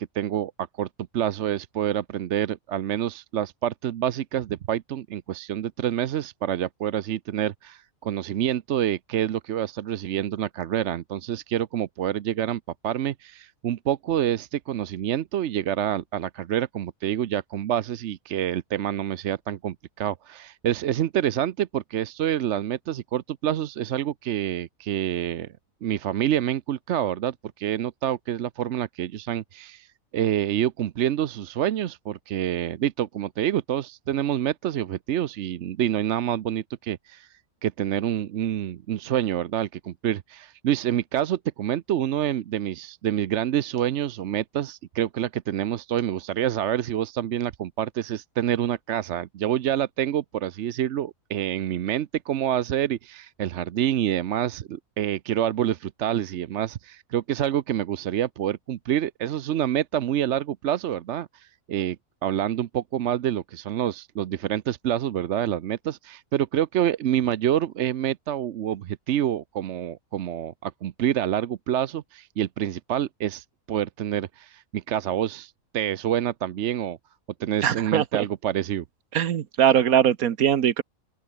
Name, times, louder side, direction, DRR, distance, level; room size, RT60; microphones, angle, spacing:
voice 1, 0.1-0.5 0.8-0.9 1.1-25.5 25.8-29.9 30.1-37.3 37.6-62.0 62.2-77.0 77.4-78.8, right 11 dB, 60° right, 0.9 m, -27 dB
voice 2, 77.6-78.2 79.1-80.8, right 9 dB, 85° right, 1.5 m, -21 dB
open air
omnidirectional pair, 1.5 m